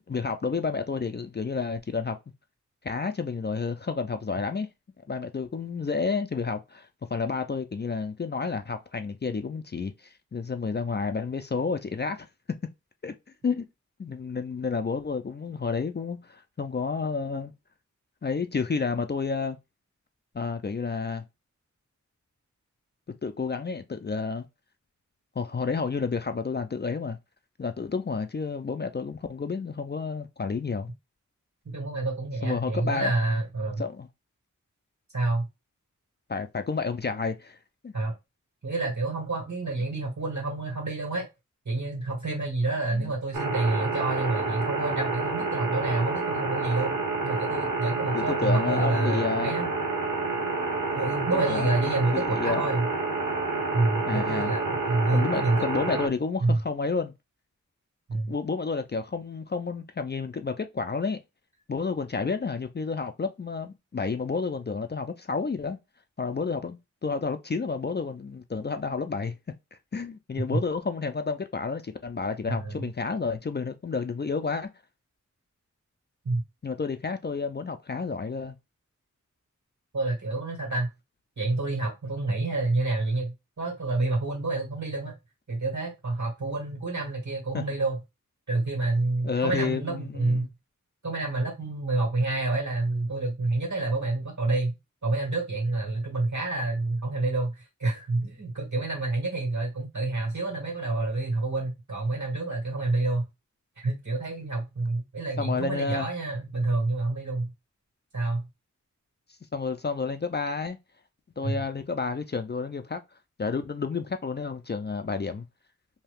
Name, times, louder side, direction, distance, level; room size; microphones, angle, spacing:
voice 1, 0.1-2.2 2.8-4.7 5.1-12.7 13.0-13.1 13.4-13.6 14.0-17.5 18.2-19.6 20.3-21.2 23.2-24.4 25.4-27.2 27.6-30.9 32.4-33.1 33.8-34.1 36.3-37.6 37.8-37.9 42.9-43.1 48.1-49.5 51.5-52.7 54.1-54.5 55.1-57.1 58.3-61.2 61.7-65.8 66.2-69.4 69.7-74.7 76.6-78.6 87.5-87.6 89.2-90.5 105.4-106.1 109.5-110.8 111.4-113.0 113.4-115.5, left 4 dB, 35° left, 0.4 m, -30 dB
voice 2, 31.6-33.8 35.1-35.5 37.9-38.1 38.6-41.2 41.6-47.0 47.2-49.7 50.9-52.9 53.7-56.6 58.1-58.3 72.5-72.8 76.2-76.4 79.9-80.9 81.4-85.1 85.5-88.0 88.5-90.5 91.0-94.7 95.0-103.3 103.8-107.5 108.1-108.5 111.4-111.6, right 2 dB, 70° right, 1.6 m, -28 dB
sound 1, 43.3-56.1, right 3 dB, 90° right, 0.7 m, -29 dB
2.8 x 2.3 x 3.4 m
cardioid pair, 40°, 30 cm